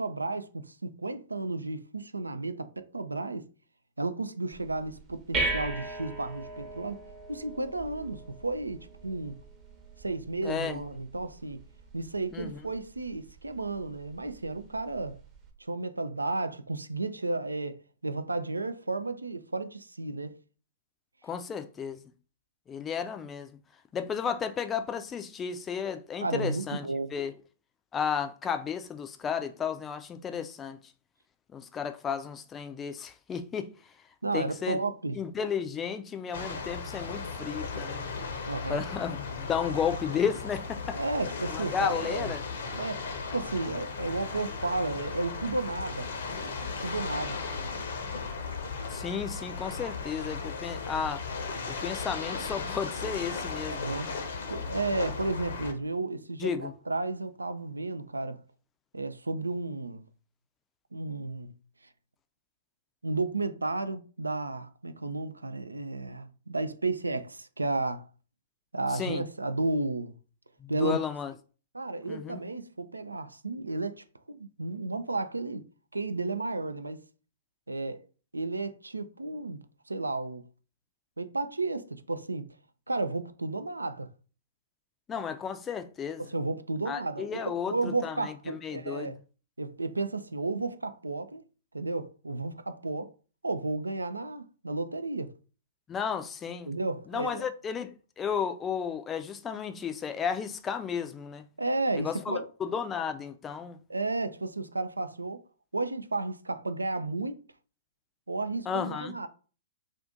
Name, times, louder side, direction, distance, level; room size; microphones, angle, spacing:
voice 1, 0.0-3.5 4.0-7.0 7.3-9.4 10.0-11.6 11.9-15.2 15.7-20.4 26.2-27.2 34.2-35.2 38.5-38.8 41.0-42.3 42.7-46.1 46.6-47.4 53.7-54.1 54.5-58.4 58.9-60.1 60.9-61.5 63.0-68.1 68.7-70.1 70.7-71.0 71.7-75.7 75.9-77.0 77.7-78.0 78.3-80.4 81.2-82.5 82.9-84.1 86.2-89.2 89.6-91.4 91.7-93.1 93.4-95.3 96.7-97.4 101.6-102.5 103.9-105.4 105.7-107.4 108.3-109.3, right 2 dB, 85° right, 0.3 m, -33 dB
sound 1, 4.5-15.5, right 2 dB, 25° right, 0.8 m, -40 dB
voice 2, 10.4-10.8 12.3-12.6 21.2-22.0 22.7-23.5 23.9-26.9 27.1-27.3 27.9-30.8 31.5-33.7 34.3-34.8 35.2-38.1 38.7-41.0 41.5-42.4 48.9-51.2 51.7-53.8 56.4-56.7 68.9-69.2 70.6-71.3 72.1-72.4 85.1-86.2 86.9-89.1 95.9-96.7 97.1-97.9 98.2-101.4 102.0-103.8 108.7-109.1, left 7 dB, 20° left, 0.4 m, -33 dB
sound 2, 36.3-55.7, left 4 dB, 60° left, 0.7 m, -36 dB
2.5 x 2.4 x 3.7 m
figure-of-eight pair, 110°, 0 cm